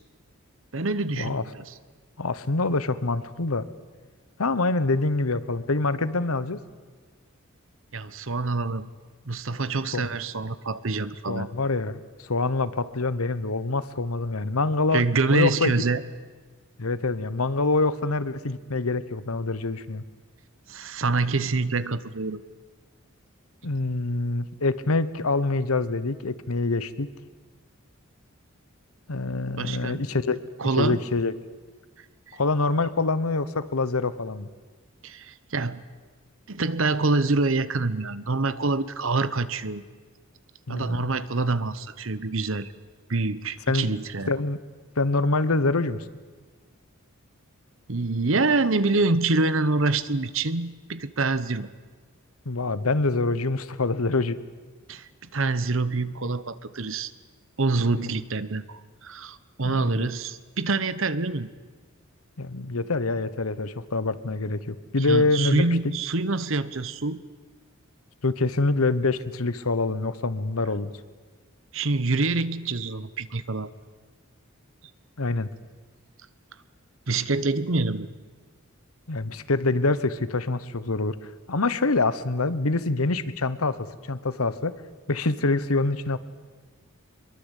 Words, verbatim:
Ben öyle düşünüyorum As biraz. aslında o da çok mantıklı da. Tamam, aynen dediğin gibi yapalım. Peki marketten ne alacağız? Ya soğan alalım. Mustafa çok sever So soğanı patlıcanı falan. Soğan var ya, soğanla patlıcan benim de olmazsa olmazım yani. Mangala Şöyle o gömeriz yoksa git. köze. Evet evet, yani mangala o yoksa neredeyse gitmeye gerek yok. Ben o derece düşünüyorum. Sana kesinlikle katılıyorum. Hmm, ekmek almayacağız dedik. Ekmeği geçtik. Başka? Ee, içecek, içecek, Kola. içecek. Kola normal kola mı yoksa kola zero falan mı? Ya bir tık daha kola zero'ya yakınım yani. Normal kola bir tık ağır kaçıyor. Ya da Hmm. normal kola da mı alsak şöyle bir güzel. Büyük. iki Sen, litre. sen, sen normalde zerocu musun? Yani biliyorsun kiloyla uğraştığım için bir tık daha zero. Vay, ben de zerocuyum, Mustafa da zerocu. Bir tane zero büyük kola patlatırız. on zlotiliklerden. Onu alırız. Bir tane yeter değil mi? Yani yeter ya, yeter yeter. Çok da abartmaya gerek yok. Bir Ya de ne suyu, demiştik? suyu nasıl yapacağız su? Su kesinlikle beş litrelik su alalım, yoksa bunlar olur. Şimdi yürüyerek gideceğiz o zaman piknik alan. Aynen. Bisikletle gitmeyelim mi? Yani bisikletle gidersek suyu taşıması çok zor olur. Ama şöyle, aslında birisi geniş bir çanta alsa, sırt çantası alsa beş litrelik suyu onun içine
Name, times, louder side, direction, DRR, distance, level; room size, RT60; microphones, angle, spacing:
voice 1, 0.7-1.7 7.9-8.9 9.2-11.5 14.9-16.0 20.7-22.4 29.6-30.1 30.6-31.0 32.3-32.4 35.0-35.8 36.5-39.8 40.7-42.7 43.1-44.3 47.9-51.7 54.9-57.1 57.6-61.5 65.0-67.2 71.7-73.7 77.1-78.1, right 3 dB, 65° right, 15 dB, 1.1 m, -26 dB
voice 2, 2.2-3.7 4.4-6.6 9.9-10.1 11.3-15.0 15.3-15.7 16.8-20.0 23.6-27.1 29.1-30.4 30.8-31.3 32.3-34.5 40.7-41.1 43.7-44.0 44.3-44.6 45.0-46.0 52.4-54.4 57.9-58.1 59.6-60.1 62.4-65.6 68.2-70.9 75.2-75.5 79.1-81.1 81.5-83.8 84.1-84.7 85.1-86.2, left 3 dB, 85° left, 15 dB, 1.1 m, -25 dB
23.5 x 22.5 x 8.3 m, 1.4 s
head